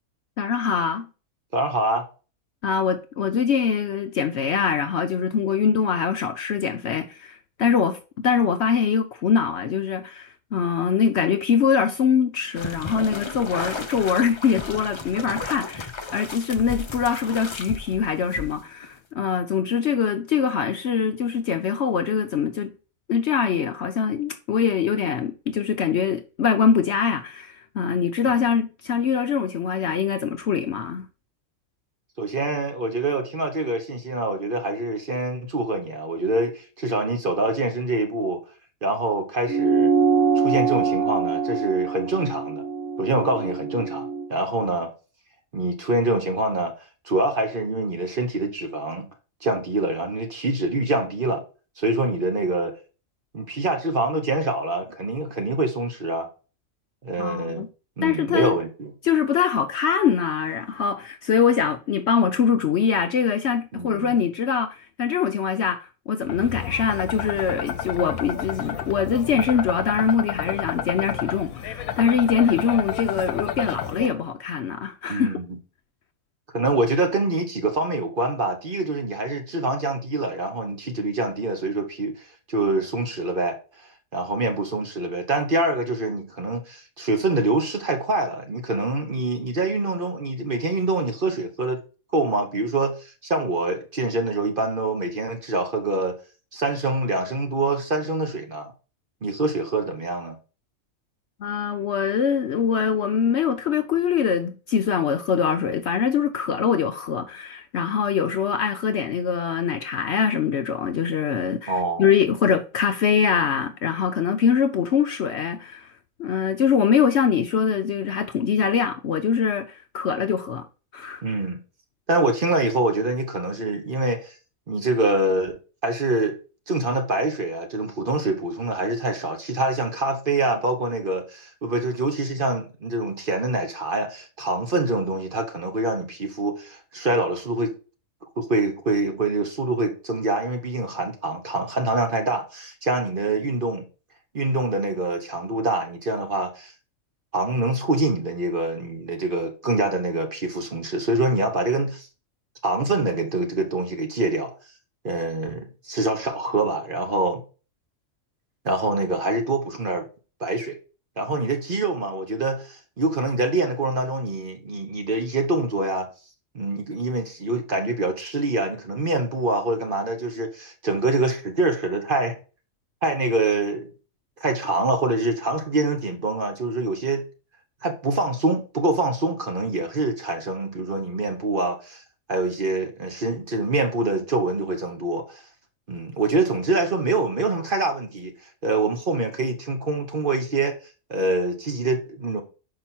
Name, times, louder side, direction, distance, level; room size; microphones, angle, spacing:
voice 1, 0.4-1.1 2.6-22.7 23.1-31.1 57.2-57.7 58.0-58.5 59.0-75.3 101.4-115.9 116.2-120.7 120.9-121.2, left 7 dB, 60° left, 0.8 m, -23 dB
voice 2, 1.5-2.1 28.3-28.4 32.2-38.4 38.8-39.9 40.3-42.6 43.0-44.9 45.5-46.7 47.0-49.1 49.4-51.4 51.8-52.7 53.3-56.3 57.0-57.6 58.0-58.9 63.7-64.1 75.1-75.6 76.5-83.6 84.1-91.8 92.1-96.1 96.5-98.7 99.2-100.4 111.7-112.1 121.2-121.6 122.1-124.3 124.7-125.6 125.8-126.4 126.7-137.8 138.4-143.9 144.3-146.7 147.3-152.1 152.6-154.5 155.0-157.4 158.6-160.1 160.4-160.8 161.2-166.1 166.5-172.4 173.0-173.9 174.4-177.2 177.8-182.0 182.3-185.4 185.9-188.3 188.6-190.8 191.1-192.4, right 2 dB, 40° right, 1.1 m, -25 dB
sound 1, 12.6-18.9, left 4 dB, 40° left, 0.4 m, -34 dB
sound 2, 39.5-44.3, right 6 dB, 65° right, 1.0 m, -23 dB
sound 3, 66.3-74.1, left 10 dB, 90° left, 1.0 m, -30 dB
5.8 x 4.8 x 4.3 m
omnidirectional pair, 1.5 m